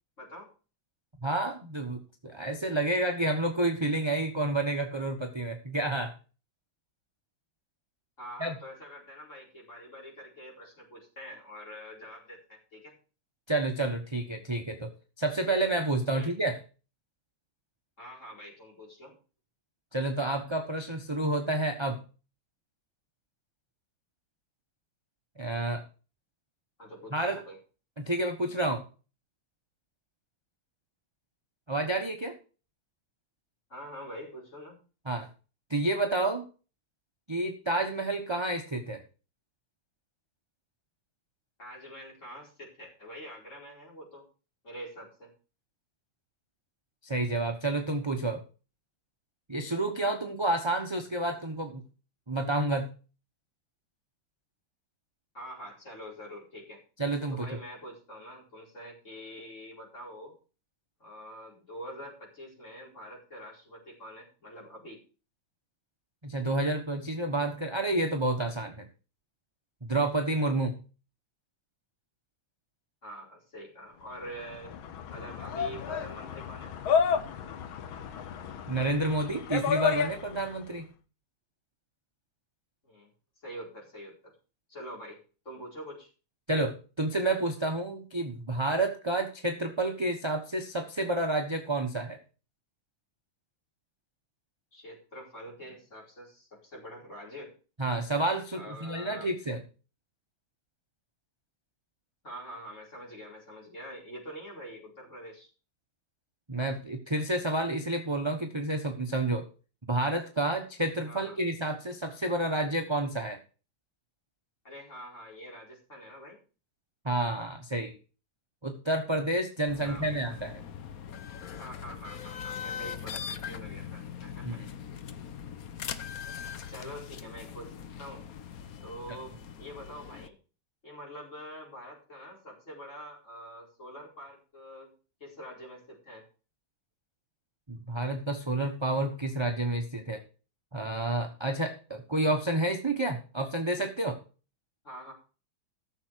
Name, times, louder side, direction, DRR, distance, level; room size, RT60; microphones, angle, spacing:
voice 1, 0.2-0.5 8.2-13.0 16.1-16.3 18.0-19.2 26.8-27.6 33.7-34.8 41.6-44.2 44.6-45.3 55.3-56.8 57.3-60.4 61.0-65.0 73.0-74.7 75.1-76.7 82.8-83.1 83.4-84.3 84.7-85.2 85.4-86.1 94.7-97.5 98.5-99.3 102.2-105.5 111.1-111.4 114.6-116.4 119.8-120.2 121.6-124.6 126.7-128.2 128.8-130.4 130.8-134.9 135.2-136.3 144.8-145.1, equal, 35° left, -3 dB, 5.1 m, -45 dB
voice 2, 1.2-6.1 8.4-8.6 13.5-14.9 15.2-16.6 19.9-22.0 25.4-25.8 27.1-27.4 28.0-28.8 31.7-32.3 35.1-35.3 35.7-36.4 37.3-39.0 47.0-48.4 49.5-51.8 52.3-52.9 57.0-57.5 66.2-68.9 69.8-70.8 78.7-80.9 86.5-92.2 97.8-99.6 106.5-109.4 109.9-113.4 117.0-117.9 118.6-120.5 124.4-124.6 137.7-140.2 140.7-144.2, right 2 dB, 20° right, 4 dB, 0.8 m, -29 dB
sound 1, 74.2-80.6, left 7 dB, 80° left, 1.8 m, -31 dB
sound 2, 119.7-130.3, left 8 dB, 60° left, 1.1 m, -41 dB
13.5 x 7.1 x 4.7 m, 0.35 s
omnidirectional pair, 2.2 m